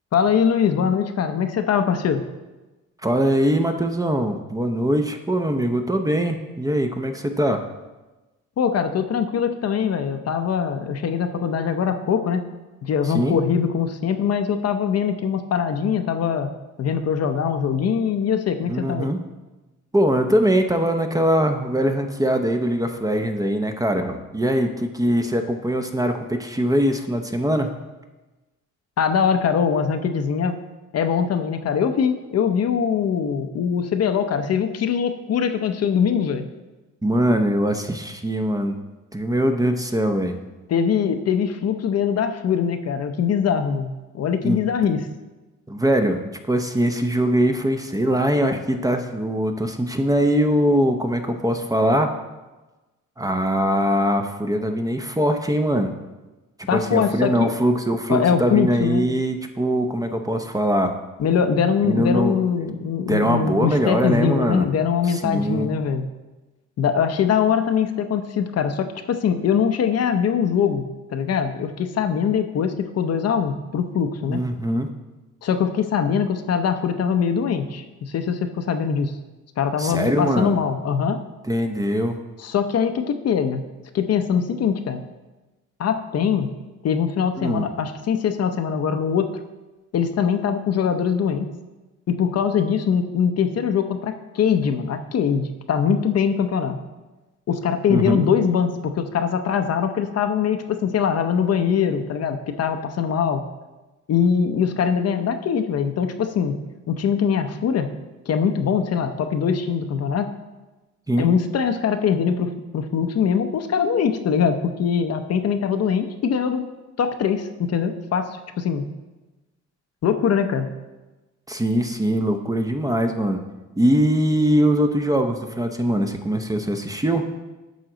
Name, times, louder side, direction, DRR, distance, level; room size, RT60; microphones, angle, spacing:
voice 1, 0.1-2.2 8.6-12.5 12.8-16.5 16.8-19.1 29.0-30.6 30.9-36.5 40.7-45.0 56.7-57.5 58.1-59.1 61.2-66.1 66.8-70.9 71.1-74.4 75.4-79.1 79.6-81.2 82.4-83.6 83.9-85.0 85.8-86.5 86.8-89.4 89.9-91.5 92.1-96.8 97.5-103.5 104.1-106.6 106.9-107.9 108.3-110.3 111.2-116.6 117.0-118.9 120.0-120.7, left 7 dB, 55° left, 7 dB, 0.7 m, -22 dB
voice 2, 3.0-7.6 13.0-13.4 18.7-19.2 19.9-27.7 37.0-38.8 39.1-40.4 44.4-44.6 45.7-46.2 46.5-52.1 53.2-55.9 56.7-60.9 61.8-62.4 63.1-64.7 65.1-65.7 74.3-74.9 79.8-80.6 81.5-82.2 87.4-87.7 97.9-98.2 111.1-111.3 121.5-123.4 123.8-127.3, equal, 10° right, 5 dB, 0.7 m, -22 dB
9.2 x 6.1 x 3.9 m, 1.1 s
cardioid pair, 90°, 30 cm